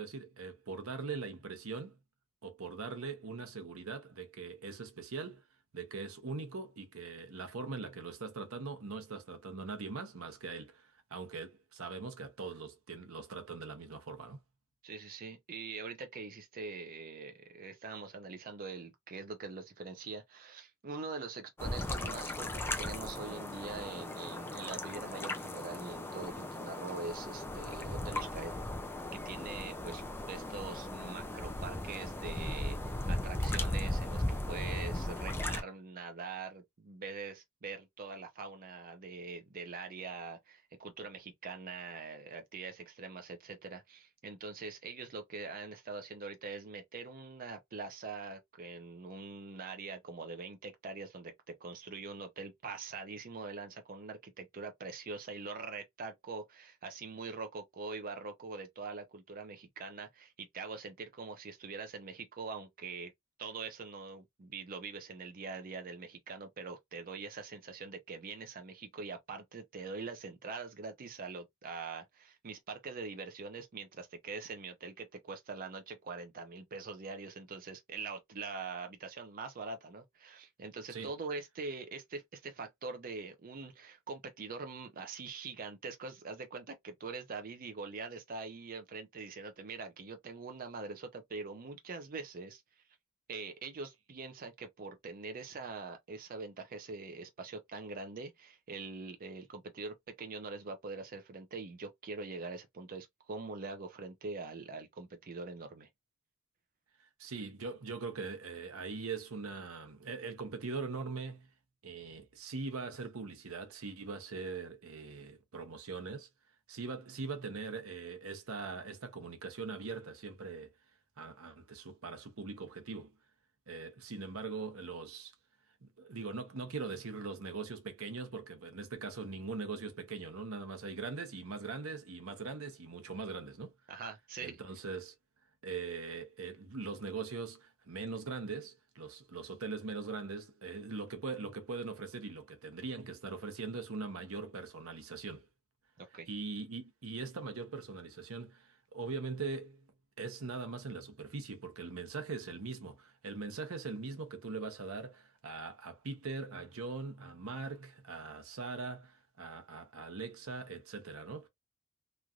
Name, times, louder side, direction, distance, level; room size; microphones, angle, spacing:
voice 1, 0.0-2.0 2.4-5.4 5.7-14.4 80.9-81.1 107.2-111.5 111.8-116.3 116.7-120.7 121.2-123.1 123.7-125.3 125.8-133.7 134.4-135.1 135.6-145.5 146.3-149.8 150.2-161.5, right 4 dB, 85° right, 0.8 m, -41 dB
voice 2, 14.8-28.5 29.1-63.1 63.4-92.6 93.3-105.9 133.9-134.6 146.0-146.3, right 4 dB, 40° right, 0.5 m, -43 dB
sound 1, 21.6-35.6, left 1 dB, 10° left, 0.4 m, -37 dB
3.1 x 2.5 x 2.3 m
head